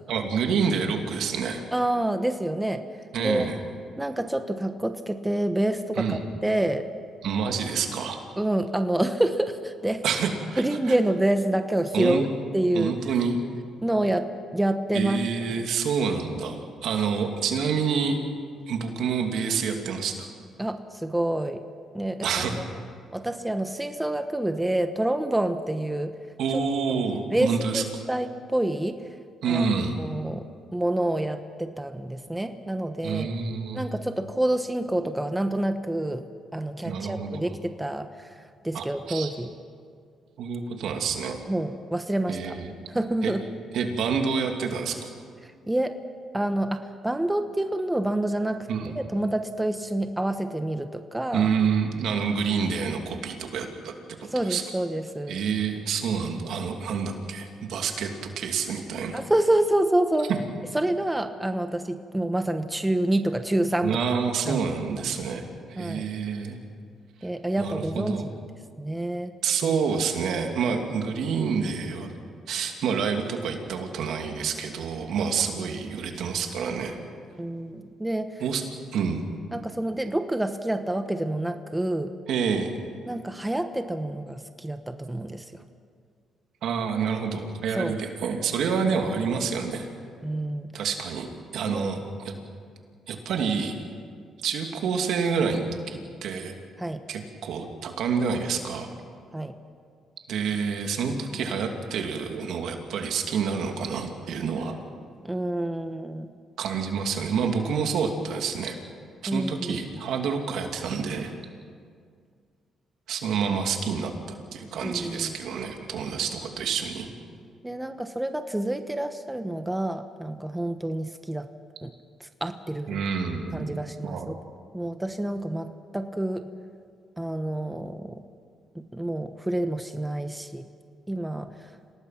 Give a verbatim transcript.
あ、グリーンでロックですね。ああ、ですよね。で、えなんかちょっとかっこつけて、ベースとえ、うか買っん。て、マジですか。うん、あので、グリーンデーのベースだけを拾ほうってん、いう本当に。のをや、やってます。ええ、そうなんだ。あの、ちなみに僕もベースやってました。あ、すごい。ね、あの、私、あの、吹奏楽部でトロンボーンっていう、おちょっとお、ベース本当ですか。体っぽい、うあん。の、ものをやってたんですね。なのうーで、なんかちょっん。とコード進行とかはなんとなく、あの、キャッチアッなるほど。プできてたんですけど、あ、当時。そういうことなんですね。もう忘れました。えー、え、え、バンドをやってたんですか？いえ、あの、あ、バンドっていうほどのバンドじゃなくて、うん。友達と一緒に合わせてみるとうーか、ん、あの、グリーンデーのコピーとかやったってことそうです、ですか？そうです。ええ、そうなんだ。あの、なんだっけ、バスケットケースみたいな。あ、そうそうそうそうそう。それが、あの、私、もうまさに中にとか中さんとかああ、そうなんなんでです。すね。はい。へで、あ、やえ、っぱごなるほ存知なんでど。すね。そうですね。まあ、グリーンデーは、まあ、ライブとか行ったことないですけど、まあ、すごい売れてますからね。うん、で、オース、うん。なんかその、で、ロックが好きだったわけでもなく、ええ、なんか流行ってたものが好きだったと思うんですよ。ああ、なるほど。流行りで。そう。それはね、ありますよね。うん。確かに。あの、や、やっぱり、中高生ぐらいの時ってはい。結構多感じゃないですか。はい。で、その時流行ってるのがやっぱり好きになるのかなっていうのはうーん。感じますよね。まあ僕もそうだったですね。そのうん。時ハードロック流行ってたんで、そのまま好きになったっていうう感じですけん。どね。友達とかと一緒に。で、なんかそれが続いてらっしゃるのが、なんか本当に好きだ、うんつ合ってるう感じがしん。ます。もう私なんか全く、あの、もう触れもしないし、今、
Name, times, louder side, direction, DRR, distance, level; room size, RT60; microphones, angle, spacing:
voice 1, 0.1-1.6 3.1-3.6 6.0-6.2 7.2-8.2 10.0-10.6 10.9-11.0 11.9-12.2 12.7-13.4 14.9-18.2 18.7-20.3 22.2-22.5 26.4-27.8 29.4-29.9 33.0-33.9 36.8-37.4 38.7-39.3 40.4-41.4 42.3-42.7 43.2-43.3 43.7-45.0 48.7-48.9 51.3-53.9 54.2-54.6 55.3-59.2 63.8-66.6 67.6-68.2 69.4-72.2 72.5-77.0 78.4-78.6 78.9-79.2 82.3-82.7 86.6-89.9 90.7-92.4 93.1-93.8 94.4-95.8 96.2-96.5 97.1-98.9 100.3-104.8 106.6-108.7 109.2-111.3 113.1-114.1 114.5-117.1 122.9-123.8 124.0-124.3, right 6 dB, 75° right, 3 dB, 2.7 m, -28 dB
voice 2, 1.7-2.8 3.2-3.5 4.0-6.9 8.4-10.0 10.6-12.3 12.5-13.0 13.8-15.2 20.6-21.6 21.9-22.6 23.1-26.2 26.9-27.0 27.3-29.1 29.5-29.7 30.0-33.3 33.7-36.3 36.5-39.5 41.5-42.6 42.9-43.5 45.4-46.0 46.3-51.5 54.3-55.4 59.1-60.3 60.7-64.0 64.5-64.7 65.8-66.0 67.2-68.3 68.8-69.3 69.6-69.8 77.4-78.4 79.5-82.2 83.1-85.5 87.8-87.9 90.2-90.7 91.7-91.9 96.8-97.0 99.3-99.6 105.2-106.3 109.3-109.9 114.8-115.3 117.6-121.5 121.8-121.9 122.2-123.0 123.5-124.4 124.7-126.5 127.2-128.2 128.9-130.6 131.1-131.7, right 1 dB, 10° right, 8 dB, 1.1 m, -28 dB
27.5 x 18.5 x 5.9 m, 2.1 s
cardioid pair, 90°, 0 cm